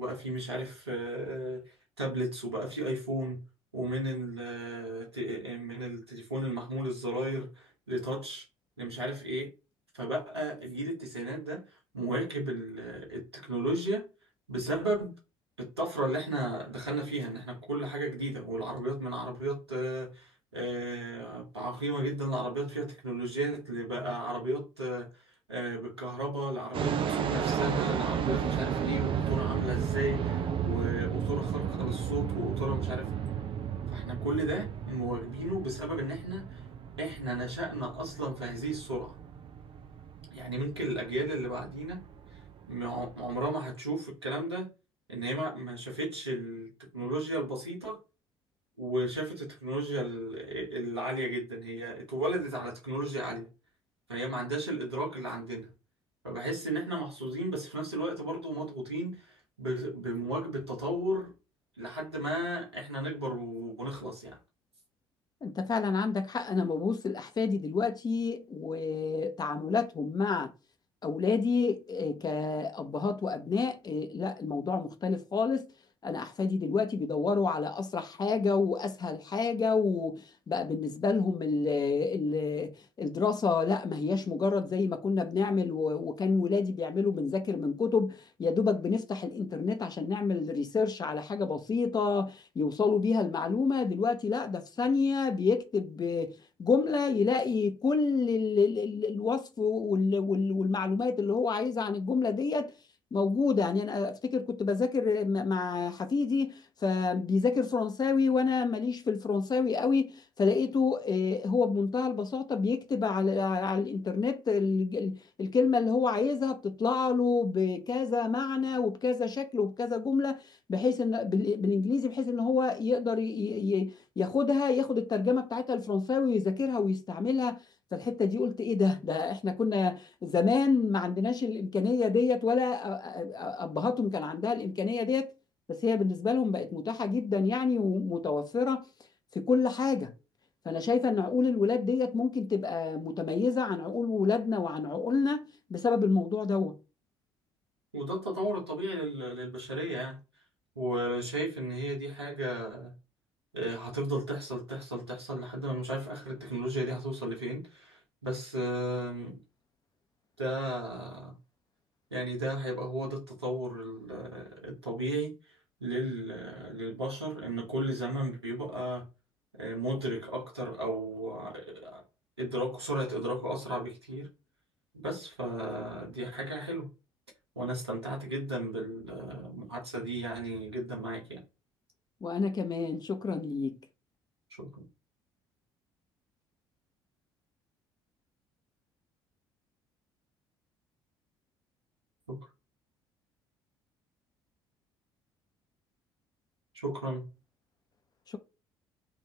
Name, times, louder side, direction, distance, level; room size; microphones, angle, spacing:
voice 1, 0.0-3.4 3.7-8.4 8.8-9.5 9.9-11.6 11.9-14.0 14.5-15.1 15.6-33.1 33.9-36.6 37.0-39.1 40.3-42.0 42.3-42.4 42.7-44.7 45.1-48.0 48.8-53.5 54.1-55.7 56.2-61.3 61.8-64.4 147.9-150.2 150.8-153.0 153.5-159.4 160.4-161.4 162.1-165.3 165.8-169.1 169.5-172.0 172.4-174.3 174.9-176.9 177.6-181.4 184.6-184.8 192.3-192.4 196.7-197.3, right 1 dB, 85° right, 1.1 m, -34 dB
sound 1, 26.7-43.5, right 8 dB, 40° right, 0.5 m, -34 dB
voice 2, 65.4-70.5 71.0-75.7 76.0-82.7 83.0-102.7 103.1-120.4 120.7-127.6 127.9-135.3 135.7-138.8 139.3-140.1 140.6-145.4 145.7-146.7 182.2-183.8, left 4 dB, 30° left, 0.8 m, -28 dB
4.7 x 2.6 x 3.4 m
figure-of-eight pair, 50°, 13 cm